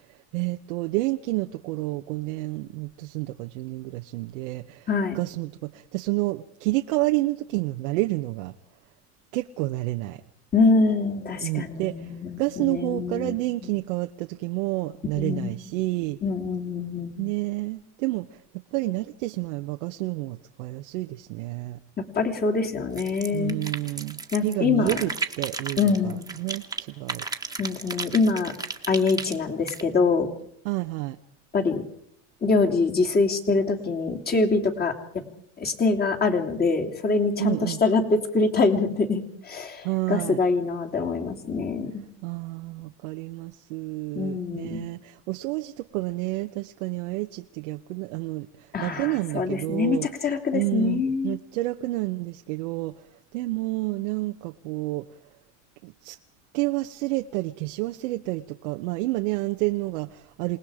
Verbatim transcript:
えっと、電気のところごねん、もっと住んだかじゅうねんぐらい住んで、はい。ガスのところ、で、その切り替わりの時の慣れるのが結構慣れない。うん、確かうん、で、に。ガスの方からね。電気に変わった時も慣れないうん。し、うん。ね、でもやっぱり慣れてしまえばガスの方が使いやすいですね。やっぱりそうですようね。ん、火が見なんか今、えるっていうのがうん、ね、違う。本当に今 アイエイチ なんですけど、はいはい。やっぱり料理自炊してるときに中火とかやっぱ指定があるので、それにちゃんとうん従って作りたいので、うん。ガスはい。がいいなって思いますね。ああ、わかります。うん。ね。お掃除とかはね、確かにアイエイチって逆な、あの、ああ、楽なんだけそうですね。めちゃど、くちゃ楽ですうん、めね。っちゃ楽なんですけど、でも、なんかこう、つけ忘れたり消し忘れたりとか、まあ今ね、安全のがある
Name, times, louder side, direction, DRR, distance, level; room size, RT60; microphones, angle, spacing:
voice 1, 0.1-4.9 5.1-8.5 9.3-10.2 11.4-16.2 17.2-18.4 18.7-21.8 23.3-25.1 25.4-27.2 30.6-31.2 37.4-37.8 39.8-40.4 42.2-50.1 50.5-53.0 53.3-55.0 55.8-56.2 56.5-60.6, right 20 dB, 85° right, 5 dB, 1.0 m, -29 dB
voice 2, 4.9-5.2 10.5-13.4 13.6-13.7 15.2-15.6 16.2-17.2 22.0-23.6 24.3-25.0 25.8-26.2 27.6-28.5 28.9-30.3 31.5-31.8 32.4-35.2 35.6-42.0 44.1-44.9 48.7-51.4, left 4 dB, 25° left, 3 dB, 3.2 m, -24 dB
sound 1, 22.9-24.5 24.9-26.8 27.1-29.8, right 4 dB, 10° right, 1.7 m, -33 dB
28.0 x 19.5 x 5.0 m, 0.71 s
supercardioid pair, 115°, 37 cm